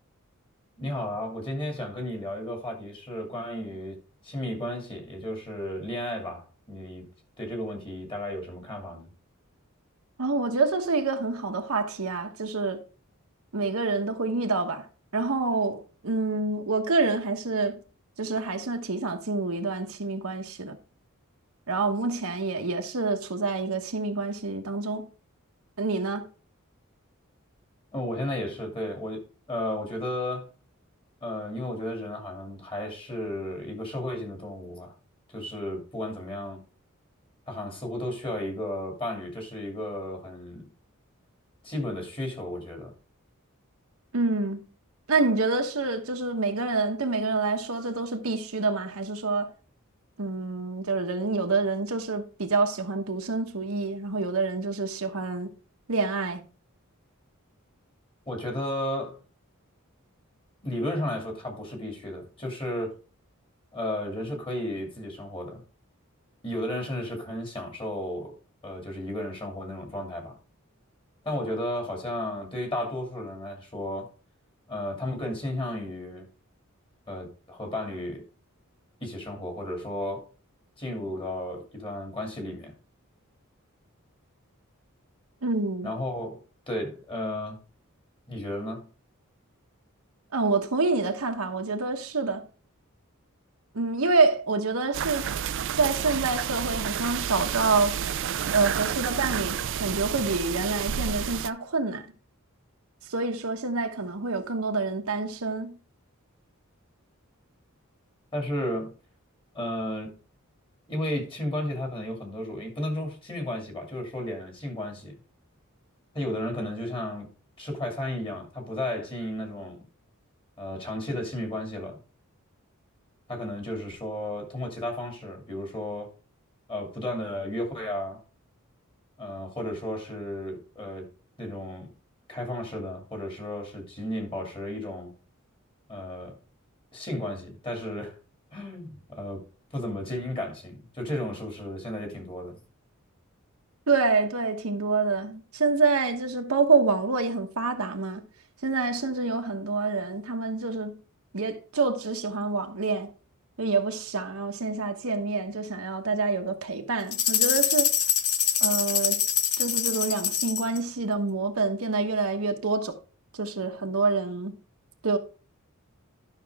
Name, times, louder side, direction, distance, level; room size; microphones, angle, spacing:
voice 1, 0.8-7.1 7.4-9.1 27.9-29.2 29.5-30.5 31.2-34.9 35.3-36.6 37.5-40.6 41.6-42.9 58.3-59.2 60.6-63.0 63.7-65.6 66.4-68.3 68.6-70.4 71.2-74.1 74.7-76.2 77.1-78.2 79.0-80.3 80.8-82.7 85.8-87.6 88.3-88.9 108.3-108.9 109.5-110.2 110.9-115.2 116.1-117.3 117.6-119.8 120.6-122.0 123.3-126.1 126.7-128.2 129.2-131.0 131.4-131.9 132.3-135.1 135.9-136.3 136.9-138.1 138.5-139.4 139.7-142.6, left 1 dB, 25° left, 2.6 m, -33 dB
voice 2, 10.2-12.8 13.5-14.9 15.1-17.8 18.2-20.8 21.7-25.1 25.8-26.3 44.1-44.7 45.1-49.5 50.2-55.5 55.9-56.4 85.4-85.9 90.3-92.5 93.7-95.3 95.7-98.0 98.5-102.1 103.1-105.8 143.9-148.2 148.6-151.0 151.3-153.1 153.6-157.9 158.6-159.2 159.6-163.0 163.3-164.5 165.0-165.2, right 3 dB, 85° right, 1.2 m, -27 dB
sound 1, 94.9-101.5, right 8 dB, 60° right, 0.4 m, -30 dB
sound 2, 157.1-160.8, left 9 dB, 85° left, 1.0 m, -24 dB
11.5 x 5.9 x 3.5 m
head